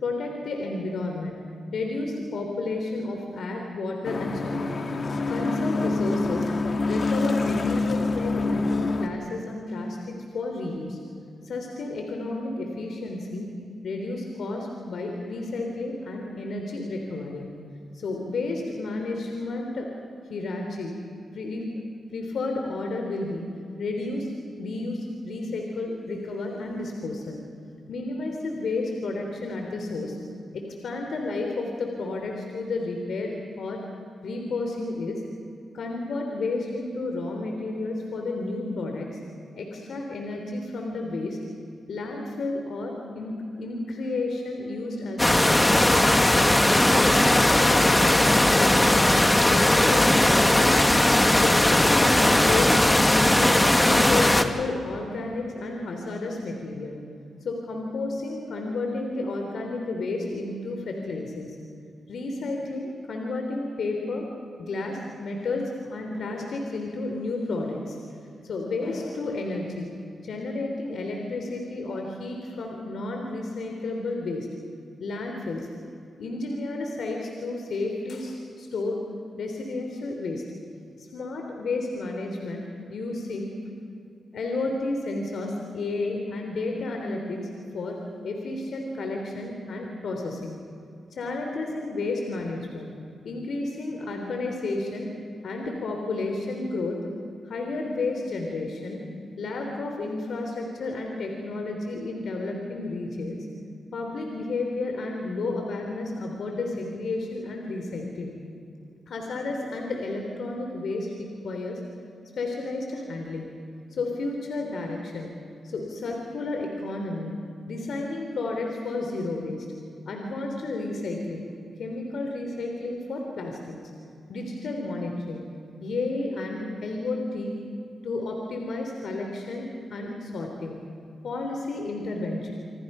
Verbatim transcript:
protect the environment, reduce the population of air, water, and soil, conserve resources, recover materials from gases and plastics for reuse, sustain economic efficiency, reduce cost by recycling and energy recovery. So, waste management hierarchy pre- preferred order will be reduce, reuse, recycle, recover, and disposal. Minimize the waste production at the source. Expand the life of the products through the repair or repurposing is convert waste into raw materials for the new products, extract energy from the waste, landfill or in, in creation used as a recycle organics and hazardous material. So composting, converting the organic waste into fertilizers. Recycling, converting paper, glass, metals and plastics into new products. So waste to energy, generating electricity or heat from non-recyclable waste. Landfills, engineered sites to safely s- store residential waste. Smart waste management using L O T sensors, A I, and data analytics for efficient collection and processing. Challenges in waste management, increasing urbanization and population growth, higher waste generation, lack of infrastructure and technology in developing regions, public behavior and low awareness about the segregation and recycling. Hazardous and electronic waste requires specialized handling. So, future direction. So, circular economy, designing products for zero waste, advanced recycling, chemical recycling for plastics, digital monitoring, A I and L O T to optimize collection and sorting, policy intervention.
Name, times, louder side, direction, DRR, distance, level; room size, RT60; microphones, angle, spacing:
voice 1, 0.0-1.3 1.7-4.7 5.3-6.5 6.8-11.0 11.4-13.5 13.8-17.5 17.9-19.9 20.3-21.0 21.3-21.8 22.1-23.5 23.8-24.3 24.6-27.4 27.9-30.2 30.5-33.8 34.2-35.2 35.7-39.1 39.5-41.4 41.9-46.2 46.9-49.1 49.5-50.9 51.3-57.0 57.4-61.5 62.1-64.3 64.6-68.0 68.4-69.9 70.2-74.5 75.0-75.7 76.2-79.0 79.4-80.4 81.0-83.5 84.3-90.6 91.1-92.9 93.2-95.1 95.4-97.0 97.4-99.0 99.4-103.5 103.9-108.3 109.1-111.8 112.4-113.5 113.9-115.3 115.6-117.4 117.7-119.7 120.0-121.4 121.8-123.8 124.3-125.4 125.8-127.5 128.0-130.8 131.2-132.5, left 2 dB, 70° left, 2 dB, 3.3 m, -31 dB
sound 1, 4.0-9.1, left 3 dB, 55° left, 1.9 m, -26 dB
sound 2, 45.2-54.4, left 1 dB, 15° left, 2.0 m, -19 dB
27.0 x 26.0 x 5.6 m, 2.5 s
supercardioid pair, 50°, 0 cm